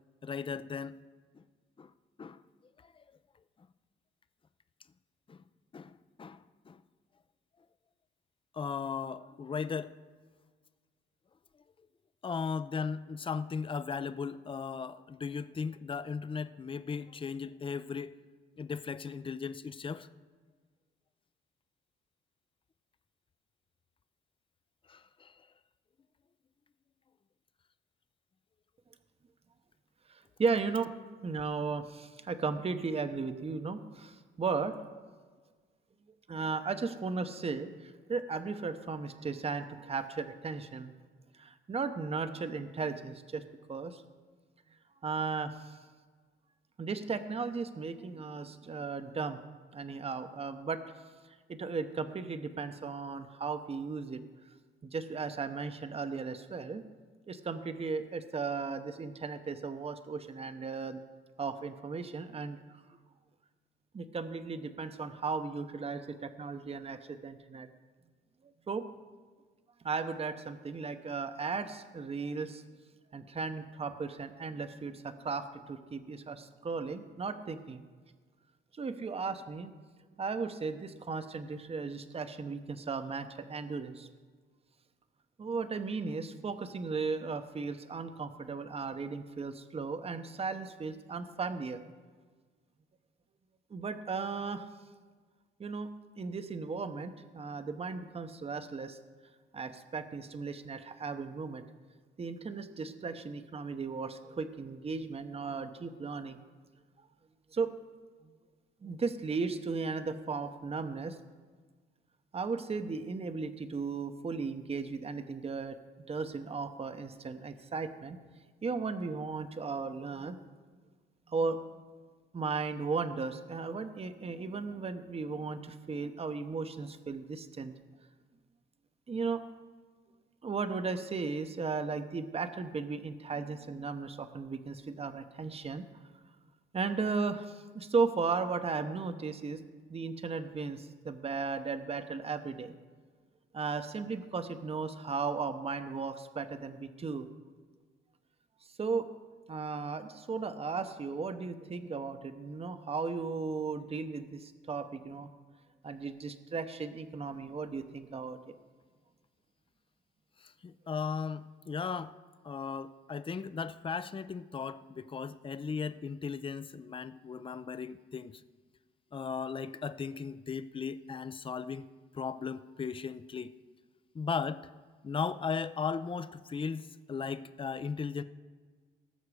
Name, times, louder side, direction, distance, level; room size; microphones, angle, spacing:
voice 1, 0.2-1.0 1.4-1.5 1.8-1.9 2.2-2.4 2.8-3.0 5.3-5.4 5.7-6.8 8.5-9.9 12.2-18.1 18.6-20.1 24.9-25.3 160.4-162.2 162.4-168.4 169.1-171.9 172.1-173.5 174.1-174.7 175.0-178.2, left 5 dB, 25° left, 0.5 m, -37 dB
voice 2, 30.1-30.9 31.2-34.7 36.3-40.9 41.4-43.4 43.7-44.0 45.0-45.8 46.8-49.4 49.7-50.8 51.5-54.2 54.8-56.8 57.3-61.0 61.4-62.6 63.9-67.7 68.7-68.8 69.8-72.6 73.1-77.8 78.8-79.7 80.2-84.1 85.4-91.8 93.7-94.6 95.6-95.9 96.2-99.0 99.5-101.6 102.2-106.4 107.5-107.7 108.8-111.2 112.3-115.8 116.1-118.2 118.6-120.4 121.3-121.8 122.3-127.7 129.1-129.4 130.4-135.8 136.7-139.6 139.9-142.8 143.5-147.3 148.8-149.1 149.5-155.3 155.8-158.4, right 4 dB, 30° right, 0.8 m, -36 dB
18.5 x 6.6 x 4.8 m
cardioid pair, 90°, 20 cm